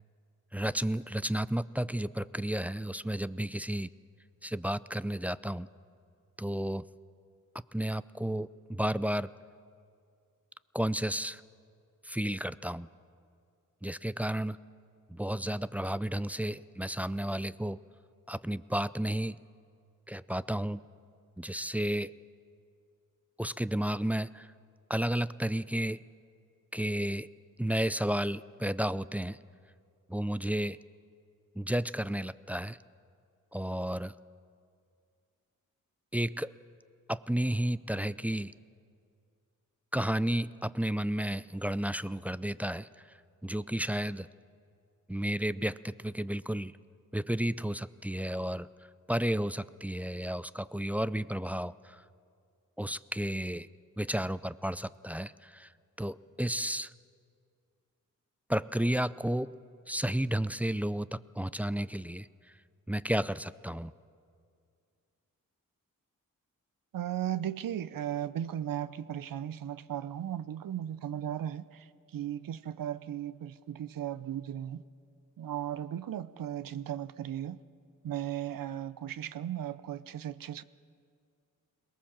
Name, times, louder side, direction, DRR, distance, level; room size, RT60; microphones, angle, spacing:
voice 1, 0.5-3.9 4.4-5.7 6.4-6.8 7.7-9.3 10.7-11.4 12.0-12.9 13.8-14.6 15.1-17.8 18.3-19.4 20.1-20.8 21.4-22.1 23.4-24.5 24.9-26.0 26.7-27.3 27.6-29.4 30.1-30.8 31.6-32.8 33.5-34.1 36.1-36.5 37.1-38.5 39.9-42.9 43.4-44.3 45.1-46.7 47.1-48.7 49.1-52.0 52.8-53.7 54.0-55.7 56.0-56.9 58.5-59.5 59.9-62.3 62.9-63.9, right 1 dB, 5° right, 15 dB, 0.4 m, -32 dB
voice 2, 66.9-71.8 72.1-74.8 75.4-77.6 78.0-80.6, right 10 dB, 80° right, 16 dB, 0.6 m, -36 dB
22.0 x 19.0 x 7.3 m, 2.3 s
cardioid pair, 60°, 33 cm